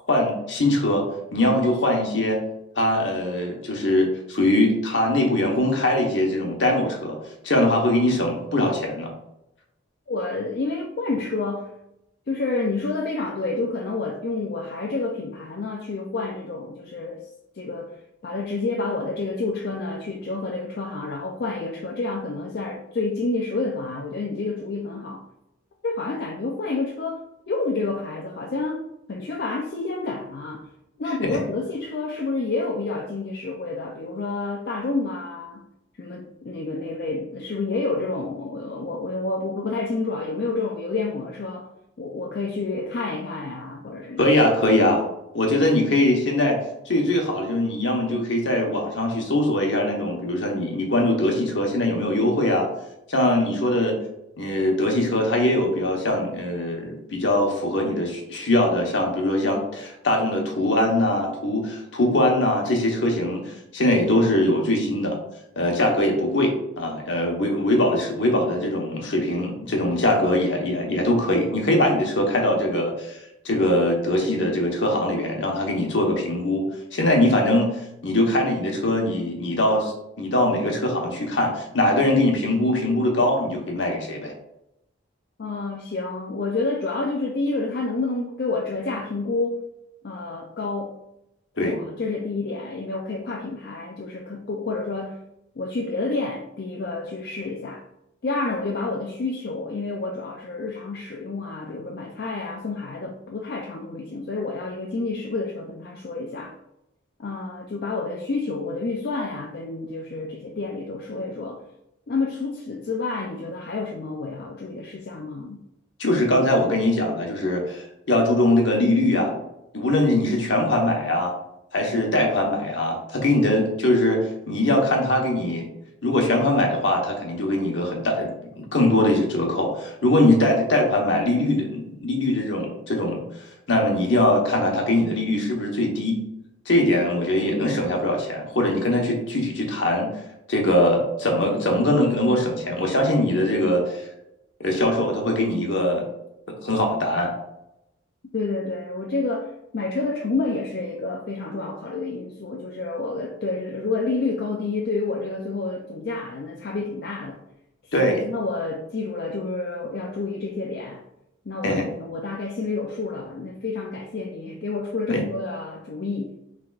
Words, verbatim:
换新车，你要么就换一些它呃，就是属于它内部员工开的一些这种 demo 车，这样的话会给你省不少钱呢。我因为换车，就是你说的非常对，就可能我用我还这个品牌呢去换这种，就是这个把它直接把我的这个旧车呢去折合这个车行，然后换一个车，这样可能是最经济实惠的方案。我觉得你这个主意很好，但是好像感觉换一个车又是这个牌子，好像很缺乏新鲜感啊。那比如说德系车是不是也有比较经济实惠的？比如说大众啊，什么那个那类，是不是也有这种？我我我我我不太清楚啊，有没有这种油电混合车？我我可以去看一看呀，或者什么的。可以啊，可以啊。我觉得你可以现在最最好的就是你要么就可以在网上去搜索一下那种，比如说你你关注德系车现在有没有优惠啊？像你说的，呃，德系车它也有比较像呃比较符合你的需需要的，像比如说像大众的途安呐、途途观呐、这些车型，现在也都是有最新的，呃，价格也不贵啊，呃，维维保的是维保的这种水平，这种价格也也也都可以。你可以把你的车开到这个这个德系的这个车行里面，让他给你做个评估。现在你反正你就看着你的车，你你到你到每个车行去看哪个人给你评估评估的高，你就可以卖给谁呗。嗯，行，我觉得主要就是第一个是他能不能给我折价评估，呃，高，对。我这是第一点，因为我可以跨品牌，就是可或者说我去别的店，第一个去试一下。第二呢，我就把我的需求，因为我主要是日常使用啊，比如说买菜呀、送孩子，不太长途旅行，所以我要一个经济实惠的车，跟他说一下。呃，就把我的需求、我的预算呀，跟就是这些店里都说一说。那么除此之外，你觉得还有什么我要注意的事项吗？就是刚才我跟你讲的，就是要注重这个利率啊，无论你是全款买啊，还是贷款买啊，他给你的就是你一定要看他给你，如果全款买的话，他肯定就给你一个很大更多的一些折扣。如果你贷贷款买利率的利率的这种这种，那么你一定要看看他给你的利率是不是最低。这一点我觉得也能省下不少钱，或者你跟他去具体去谈这个怎么怎么个能能够省钱。我相信你的这个呃销售他会给你一个很好的答案。对对对，我这个买车的成本也是一个非常重要考虑的因素，就是我对如果利率高低，对于我这个最后总价那差别挺大的。行，对，那我记住了，就是要注意这些点。那我我大概心里有数了，那非常感谢你给我出了这么多对。的主意。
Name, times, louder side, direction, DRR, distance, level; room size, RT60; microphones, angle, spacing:
voice 1, 0.1-1.0 1.3-2.4 2.8-7.2 7.4-9.1 31.3-31.4 44.2-45.0 45.3-46.6 46.9-52.7 53.1-54.0 54.4-65.2 65.6-73.2 73.4-76.6 76.9-77.7 78.0-84.3 91.6-91.8 116.0-119.3 119.7-121.3 121.7-124.2 124.5-125.6 126.0-133.2 133.7-136.2 136.7-140.1 140.5-144.0 144.6-146.1 146.6-147.3 157.9-158.2 161.6-161.9 165.1-165.2, left 1 dB, 70° left, 1 dB, 1.0 m, -22 dB
voice 2, 10.1-11.7 12.3-17.3 17.6-17.9 18.2-25.2 25.8-30.7 31.0-35.7 36.0-41.7 42.0-44.3 85.4-89.6 90.0-91.0 91.6-95.2 95.6-97.8 98.2-106.6 107.2-111.6 112.1-115.6 148.3-157.4 157.8-161.0 161.5-166.4, left 3 dB, 55° left, 1 dB, 0.4 m, -29 dB
5.8 x 3.4 x 2.4 m, 0.85 s
head